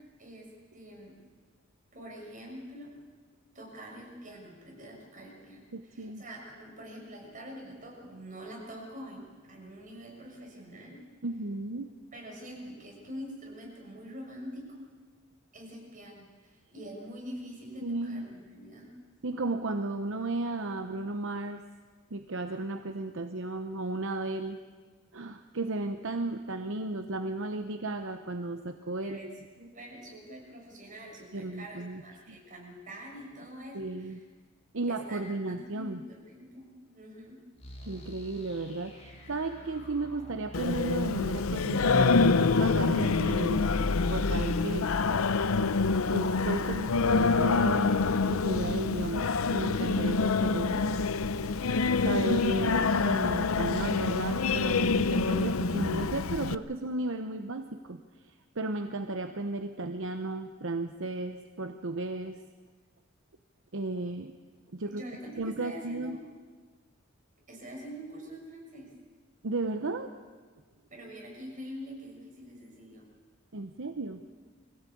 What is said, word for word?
este, por ejemplo, tocar el piano, aprender a tocar el piano. O Sí. sea, por ejemplo, la guitarra yo la toco, no la toco en, en un nivel profesional, Ujú. pero siento que es que un instrumento muy romántico es el piano y es muy difícil de Sí. tocar, ¿verdad? Sí, como cuando uno ve a Bruno Mars y que va a hacer una presentación o una de él, que se ven tan, tan lindos. La misma Lady Gaga cuando sacó Se ven el... súper, súper profesionales, súper caros, Hermoso. más que cantar y todo eso. Sí. Y la Están tratando con un coordinación, instrumento. Ujú. increíble, ¿verdad? ¿Sabe qué? Sí me gustaría aprender a tocar los acordeones, porque a veces como que soy un poquito tímida y no tengo ni idea del idioma, y me encantaría aprender pues a ver cosas como el piano, ¿verdad? Francés y todo eso. Yo sé, pero creo que es un nivel muy básico. Pero me encantaría aprender italiano, francés, portugués. Eh, yo creo Yo que ahorita que siempre estoy ha sido... haciendo, estoy haciendo un curso de francés, ¿De verdad? pero viera qué increíble, qué difícil es ese idioma. ¿En serio?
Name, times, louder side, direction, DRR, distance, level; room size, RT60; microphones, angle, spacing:
voice 1, 0.2-1.2 1.9-2.9 3.5-11.0 12.1-14.9 15.5-18.9 29.0-34.2 34.9-37.4 52.5-52.7 64.8-66.2 67.5-68.9 70.9-73.1, equal, 40° right, -1 dB, 6.6 m, -45 dB
voice 2, 5.7-6.2 11.2-11.9 17.8-18.3 19.2-21.6 22.1-24.6 25.1-29.3 31.3-32.0 32.3-32.4 33.7-34.2 34.7-36.0 37.8-44.9 46.1-47.9 48.2-50.8 51.5-51.7 52.0-62.4 63.7-64.3 64.7-65.0 65.4-66.2 69.4-70.1 73.5-74.2, right 2 dB, 65° right, 7 dB, 0.9 m, -34 dB
sound 1, 37.6-44.4, equal, 35° left, 4.5 m, -50 dB
Singing, 40.5-56.5, left 4 dB, 85° left, 0.7 m, -26 dB
23.0 x 16.5 x 8.6 m, 1.4 s
head